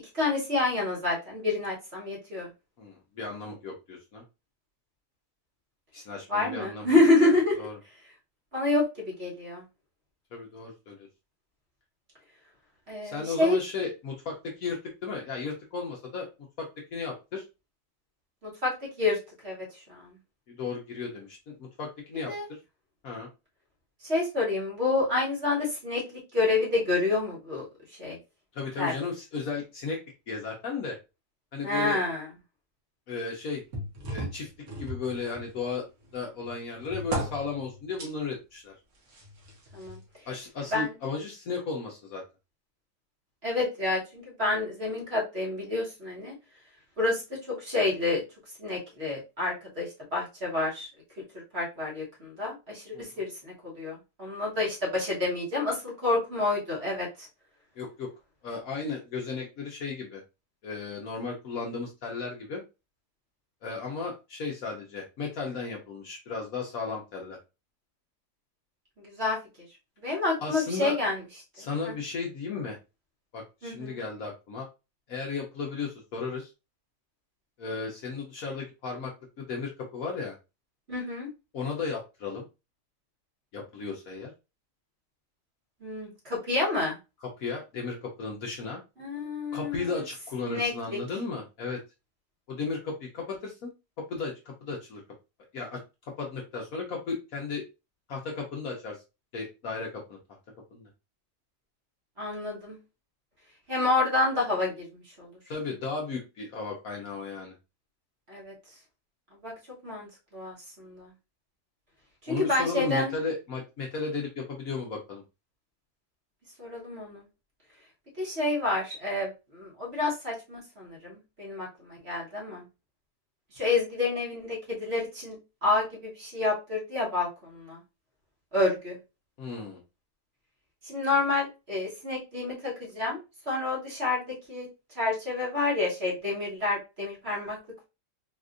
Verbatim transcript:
iki tanesi yan yana zaten. Birini açsam yetiyor. Hımm. Bir anlamı yok diyorsun ha? İkisini Var açmanın bir mı? anlamı yok. Doğru. Bana yok gibi geliyor. Tabii, doğru söylüyorsun. Eee, Sen o zaman şey şey, mutfaktaki yırtık değil mi? Ya, yırtık olmasa da mutfaktakini yaptır. Mutfaktaki yırtık evet şu an. Doğru giriyor demiştin. Mutfaktakini Bir de yaptır. Ha. şey sorayım, bu aynı zamanda sineklik görevi de görüyor mu bu şey, Tabii, tabii tel? canım. S özellikle sineklik diye zaten de. Hani, böyle, Ha. eee, şey, eee, çiftlik gibi, böyle, hani, doğada olan yerlere, böyle, sağlam olsun diye bunları üretmişler. Tamam. Aş asıl Ben amacı sinek olması zaten. Evet ya, çünkü ben zemin kattayım biliyorsun hani. Burası da çok şeyli, çok sinekli. Arkada işte bahçe var, kültür park var yakında. Aşırı Hı bir hı. sivrisinek oluyor. Onunla da işte baş edemeyeceğim. Asıl korkum oydu. Evet. Yok, yok. Eee, aynı gözenekleri şey gibi, eee, normal kullandığımız teller gibi, eee, ama şey sadece metalden yapılmış biraz daha sağlam teller. Güzel fikir. Benim aklıma bir şey Aslında gelmişti. sana Heh. bir şey diyeyim mi? Bak Hı şimdi hı. geldi aklıma. Eğer yapılabiliyorsa sorarız. Eee, senin o dışarıdaki parmaklıklı demir kapı var ya, Hı hı. ona da yaptıralım, yapılıyorsa eğer. Hmm, kapıya mı? Kapıya, demir kapının dışına. Kapıyı da Ha, açık kullanırsın, anladın sineklik. mı? Evet. O demir kapıyı kapatırsın, kapı da aç kapı da açılır kapı. Ya, aç kapandıktan sonra kapı kendi tahta kapını da açarsın. Şey, daire kapını, tahta kapını ne? Anladım. Hem oradan da hava girmiş olur. Tabii, daha büyük bir hava kaynağı o yani. Evet. Bak çok mantıklı o aslında. Onu Çünkü bir ben soralım, şeyden metale ma metale delip yapabiliyor mu bakalım. bir soralım onu. Bir de şey var. E, o biraz saçma sanırım. Benim aklıma geldi ama. Şu Ezgilerin evinde kediler için ağ gibi bir şey yaptırdı ya balkonuna. Örgü. Hımm. Şimdi normal e, sinekliğimi takacağım. Sonra o dışarıdaki çerçeve var ya şey demirler, demir parmaklık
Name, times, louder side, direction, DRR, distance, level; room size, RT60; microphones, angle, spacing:
voice 1, 0.1-2.5 6.3-7.7 8.5-9.6 12.9-13.6 18.4-19.2 19.4-20.1 22.3-22.4 24.0-27.7 28.0-28.2 28.8-28.9 31.6-32.3 39.7-40.0 40.7-40.9 43.4-46.3 47.0-47.2 47.5-48.2 48.6-50.9 51.5-57.3 69.0-69.4 70.0-71.2 71.6-71.9 73.6-74.0 80.9-81.3 85.8-87.0 89.0-89.9 90.4-91.0 102.2-102.8 103.7-105.3 108.3-108.5 109.4-109.5 109.8-111.1 112.2-113.1 116.6-117.2 118.2-122.6 123.5-125.3 125.6-127.8 128.5-129.0 130.8-133.2 133.5-134.7 135.0-137.6, left 2 dB, 40° right, -3 dB, 1.3 m, -28 dB
voice 2, 2.8-4.2 5.9-7.8 10.3-11.1 13.0-16.3 16.6-17.4 20.5-22.3 23.0-23.3 28.5-30.0 30.3-31.0 31.5-32.0 33.1-33.6 34.1-34.5 34.8-35.8 36.1-38.7 40.3-42.2 52.9-53.0 57.8-58.1 58.4-60.2 60.6-62.6 63.6-67.4 70.4-71.0 71.6-72.8 73.3-74.7 75.1-76.5 77.6-80.4 81.5-82.5 83.5-84.3 87.2-88.8 89.5-91.8 92.5-93.7 94.1-95.0 95.5-95.8 96.2-97.6 98.1-99.0 99.3-100.2 100.7-100.9 105.5-107.5 112.3-115.2 129.4-129.8, left 4 dB, 65° left, 0 dB, 1.0 m, -35 dB
sound 1, 33.7-35.7 36.1-38.1 39.1-40.0 40.7-40.8, right 1 dB, 55° right, 1.6 m, -37 dB
4.2 x 2.5 x 2.4 m, 0.27 s
omnidirectional pair, 1.9 m